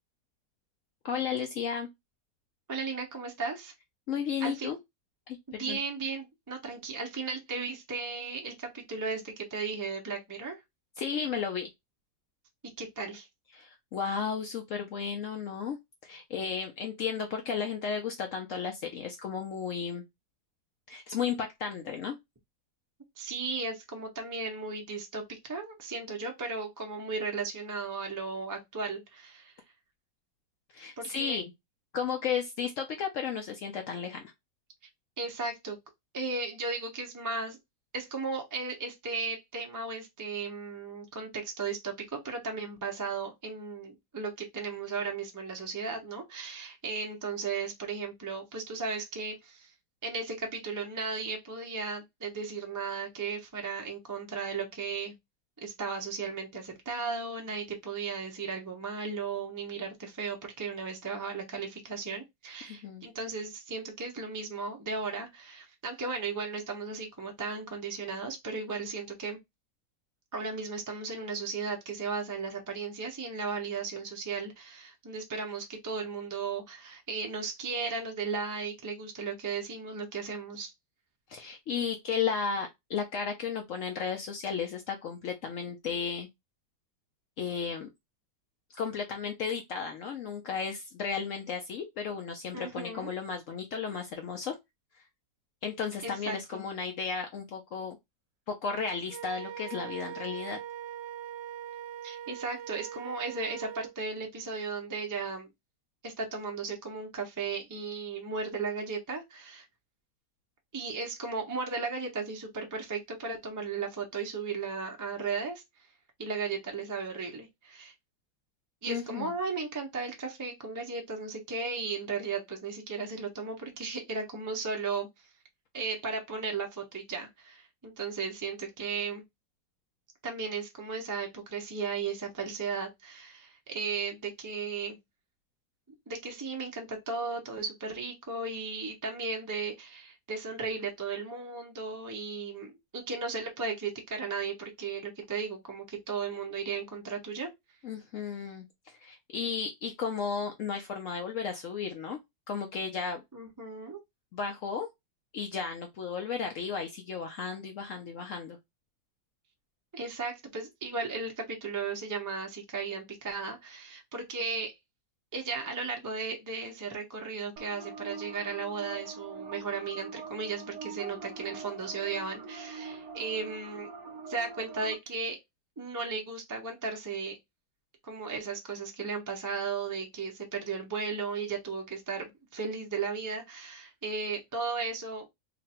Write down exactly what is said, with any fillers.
Hola Lucía, Hola Lina, ¿cómo estás? muy bien, Al ¿y fin, tú? Ay, perdón. bien, bien, no, tranqui. Al final te viste el capítulo este que te dije de Black Mirror. Sí, me lo vi. ¿Y qué tal? Wow, súper bueno, ¿no? Eh, entiendo por qué a la gente le gusta tanto la serie, es como muy, es muy impactante, ¿no? Sí, es como también muy distópica, siento yo, pero como muy relacionado a lo actual, porque, Sí, como que es distópica, pero no se siente tan lejana. exacto, c- eh, yo digo que es más, es como eh, este tema o este mm, contexto distópico, pero también basado en lo que tenemos ahora mismo en la sociedad, ¿no? Entonces, por ejemplo, pues tú sabes que en ese capítulo nadie podía eh, decir nada que fuera en contra de lo que estaba socialmente aceptado, nadie te podía decir algo malo ni mirarte feo porque de una vez te bajaba la calificación. Ujú. Entonces, siento que es lo mismo de ahora, aunque bueno, igual no estamos así como tan condicionados, pero igual siento que ahora mismo estamos en una sociedad que se basa en las apariencias y en la validación social, donde esperamos que todo el mundo eh, nos quiera, nos dé like, le guste lo que decimos, lo que hacemos. Y que la, la cara que uno pone en redes sociales está completamente, eh, completamente editada, ¿no? Nunca es realmente así, pero uno siempre pone como Ujú, lo más bonito, lo más hermoso. Entonces también es como exacto. una idea un poco, poco realista de lo que es la vida en realidad. Exacto, es como ese, esa parte del episodio donde ella está tomándose como un café y muerde la galleta y es como muerde la galleta así súper perfecto para tomarle la foto y subirla a redes y la galleta le sabe horrible. Y es como, Ujú. ay, me encanta el café con galletas, no sé qué, y en realidad pues ni siquiera se lo tomó porque era como solo eh, para poner la foto y ya. Entonces siento que también es como esa hipocresía y esa falsedad eh, de que, de que sí, me encanta todo, todo es súper rico y también de, de sonreírle a todo el mundo y, y que no se le puede criticar a nadie porque lo que te digo, como que todo el mundo iría en contra tuya. Ujú. Y, y como no hay forma de volver a subir, ¿no? Como que ella Ujú. bajó y ya no pudo volver arriba y siguió bajando y bajando y bajando. Exacto, pues igual el capítulo se llama así Caída en picada, porque ella a lo largo de, de ese recorrido que hace para llegar a la boda de su mejor amiga, entre comillas, porque se nota que en el fondo se odiaban, em, se da cuenta de que no le gusta aguantarse como esas cosas que le han pasado, de que se perdió el vuelo y ella tuvo que estar feliz de la vida, eh, todo eso.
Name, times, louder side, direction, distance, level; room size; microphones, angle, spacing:
voice 1, 1.0-1.9 4.1-4.8 5.3-5.8 11.0-11.7 13.5-15.8 16.0-20.0 20.9-22.2 30.7-31.4 31.9-34.2 62.7-63.0 81.3-86.3 87.4-87.9 88.7-94.6 95.6-98.0 98.5-100.6 118.9-119.3 147.8-152.2 152.5-153.2 154.3-154.9 155.3-158.6, left 6 dB, 75° left, 0.7 m, -34 dB
voice 2, 2.7-3.7 4.4-4.7 5.5-10.6 12.8-13.3 23.2-29.5 31.0-31.4 35.2-35.8 36.1-37.6 37.9-49.7 50.0-55.1 55.6-69.4 70.3-80.7 92.5-93.1 96.0-96.6 102.0-105.5 106.0-109.6 110.7-115.6 116.2-117.9 118.8-125.1 125.7-129.2 130.2-135.0 136.1-147.5 153.3-154.0 159.9-164.7 165.3-173.9 174.3-175.4 175.8-177.4 178.0-185.3, right 4 dB, 30° right, 0.3 m, -35 dB
Wind instrument woodwind instrument, 99.1-103.9, right 10 dB, 90° right, 1.3 m, -41 dB
sound 1, 167.6-174.9, right 5 dB, 65° right, 0.9 m, -43 dB
2.9 x 2.6 x 4.2 m
omnidirectional pair, 2.0 m